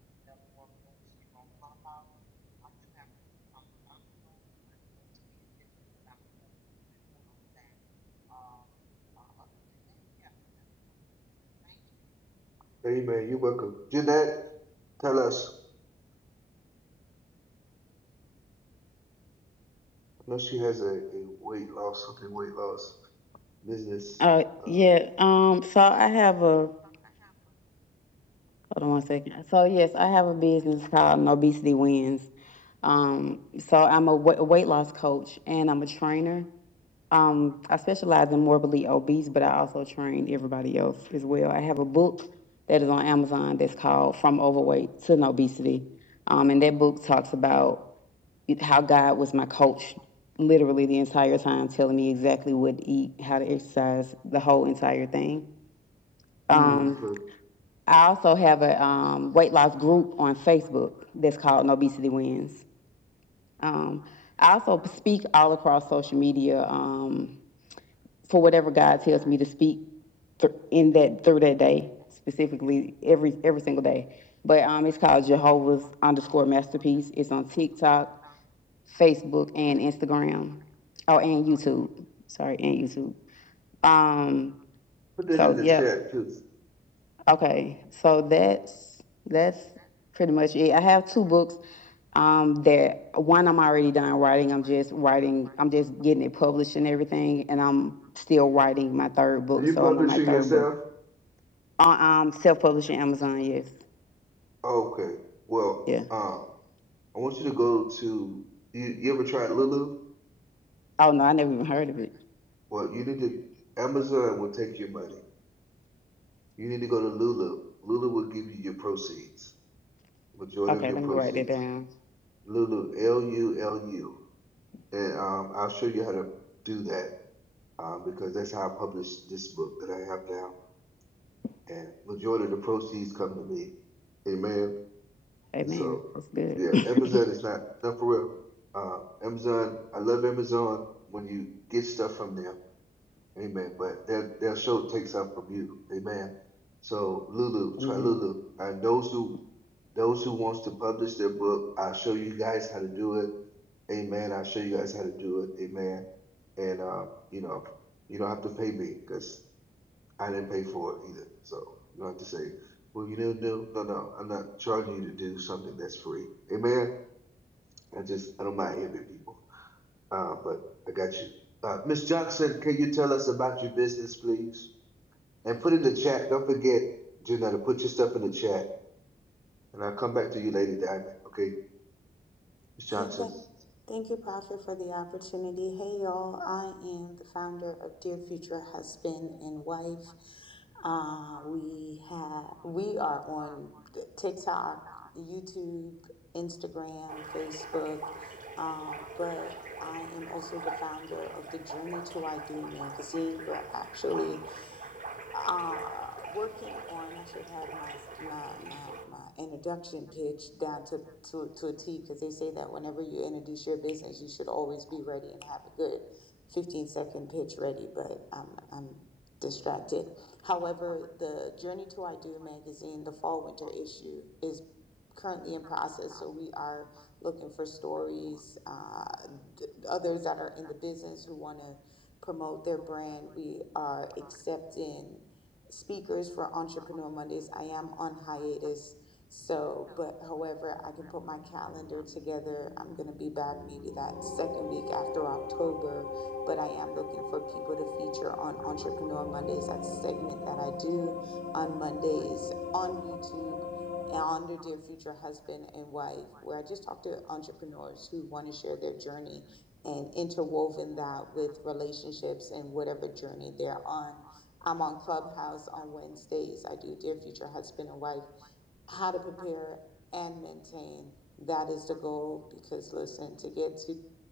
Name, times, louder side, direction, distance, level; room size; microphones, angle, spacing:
voice 1, 12.8-14.5 15.0-15.5 20.3-22.9 23.6-24.2 24.6-24.9 25.9-26.1 27.2-27.3 56.5-57.2 75.0-75.1 85.2-86.3 88.4-88.5 99.0-99.1 99.6-100.8 104.6-105.2 105.5-105.8 106.1-106.5 107.1-108.4 108.7-109.9 112.7-113.4 113.8-115.2 116.6-119.5 120.4-121.5 122.5-124.1 124.9-126.3 126.6-127.1 127.8-130.5 131.7-133.7 134.2-134.7 135.6-136.0 136.5-138.3 138.7-142.6 143.4-146.3 146.8-149.4 150.0-153.3 153.9-156.0 156.6-157.6 158.1-159.4 160.2-161.7 161.9-162.5 162.9-167.0 167.9-169.2 169.5-169.7 170.1-171.3 171.6-174.7 175.4-176.9 177.2-178.7 179.7-181.5 182.8-183.3, right 1 dB, 15° right, 2.7 m, -30 dB
voice 2, 24.2-26.7 28.8-32.2 32.8-36.5 37.1-42.1 42.7-45.8 46.3-47.8 48.6-49.9 50.4-55.4 56.5-57.0 57.9-62.5 63.6-64.0 64.4-67.3 68.3-69.7 70.4-71.9 72.4-74.0 74.4-78.1 78.9-80.5 81.1-81.9 82.4-83.1 83.8-84.5 85.4-85.8 87.3-87.8 88.0-88.6 89.3-89.5 90.2-91.8 92.1-100.6 101.8-103.6 105.9-106.0 111.0-112.1 120.7-121.9 135.5-136.0 136.3-136.9 147.8-148.2, left 4 dB, 50° left, 1.1 m, -22 dB
voice 3, 182.9-183.3 183.9-194.8 195.1-196.0 196.3-205.1 205.3-219.0 219.4-224.6 225.2-231.8 232.2-235.2 235.7-238.9 239.3-253.6 254.1-268.5 268.9-269.8 270.1-271.1 271.4-273.9, left 2 dB, 30° left, 3.2 m, -37 dB
sound 1, 197.1-209.1, right 3 dB, 55° right, 3.8 m, -42 dB
sound 2, 240.7-254.2, left 5 dB, 75° left, 7.8 m, -38 dB
26.5 x 18.5 x 8.6 m
wide cardioid pair, 85°, 17 cm